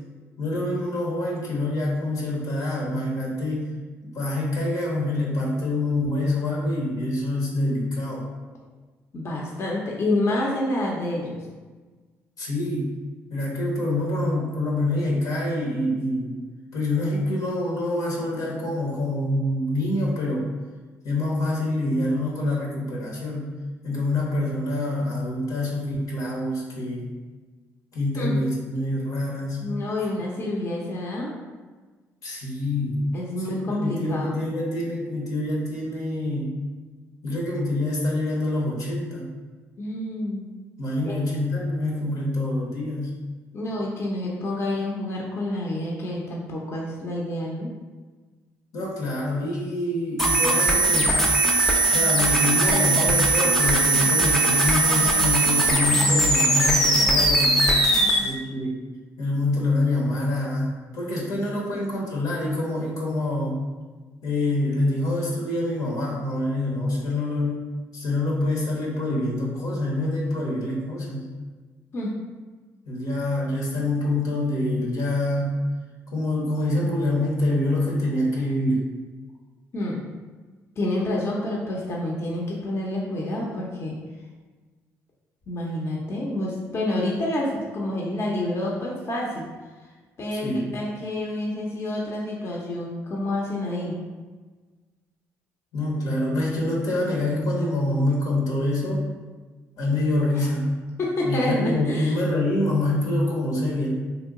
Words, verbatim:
Pero uno joven que no ya con cierta edad, imagínate, baja y caiga o que le parte un hueso o algo y eso es delicado. Bastante, y más en la edad de ellos. Sí, mira que por, uno por, por lo menos se cae y, y, pues yo no sé que uno, uno va a soltar como, como un niño, pero es más fácil lidiar uno con la recuperación. En que una persona adulta sufre clavos, que, que Mm. intervenciones raras. No, y una cirugía a esa edad Sí, es muy sí, mi tío, mi complicado. tío ya tiene, mi tío ya tiene, yo creo que mi tío ya está llegando a los ochenta. Mm. Imagínate, Eh, ochenta años se cumplen todos los días. No, y que no se ponga ahí a jugar con la vida, que tampoco es la idea, ¿no? No, claro, y, y, y fuera de que, o sea, mi primo joven todo, pero por ejemplo los primos y los primos jóvenes más que todo, de que en un momento le van a llamar a, porque después no lo pueden controlar y como, y como eh, les dijo estos días mi mamá, no, me dijo, no, usted no, lo- usted no lo puede estarle prohibiendo cosas, él no es de prohibirle cosas. Mm. Él ya, ya está en un punto donde él ya, como, como dicen vulgarmente, vio lo que tenía que vivir. Mm. Tienen razón, pero pues también tienen que ponerle cuidado porque imagínate, pues, bueno, ahorita las, como él la libró, pues fácil, pero qué Sí, tal que hubiese sido otra situación, ¿cómo hacen ahí? no, claro, pues yo no te voy a negar que cuando mi mamá me contó eso, a mí me dio risa, porque yo me reí, mamá se puso como seria.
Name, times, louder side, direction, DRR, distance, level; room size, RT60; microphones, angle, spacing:
voice 1, 0.4-3.7 4.0-8.2 12.4-12.9 13.3-16.4 16.7-20.5 21.0-23.5 23.8-27.1 27.9-29.7 32.2-33.0 33.4-36.6 37.2-39.3 40.8-43.1 48.7-51.2 51.9-57.7 58.2-58.8 59.2-63.6 64.2-67.6 67.9-71.3 72.9-75.6 76.1-78.9 90.3-90.7 95.7-99.0 99.8-100.7 101.2-103.9, left 1 dB, 75° left, -3 dB, 0.9 m, -26 dB
voice 2, 9.1-11.4 28.1-28.3 29.6-31.3 33.1-34.3 39.8-40.5 41.0-41.2 43.5-47.7 57.9-58.3 71.9-72.1 79.7-80.0 80.8-83.9 85.5-89.5 90.2-94.0 100.3-100.5 101.0-102.2, left 1 dB, 45° left, -3 dB, 0.6 m, -28 dB
sound 1, 50.2-58.2, right 2 dB, 5° left, 0.5 m, -20 dB
2.9 x 2.1 x 3.6 m, 1.3 s
cardioid pair, 75°, 6 cm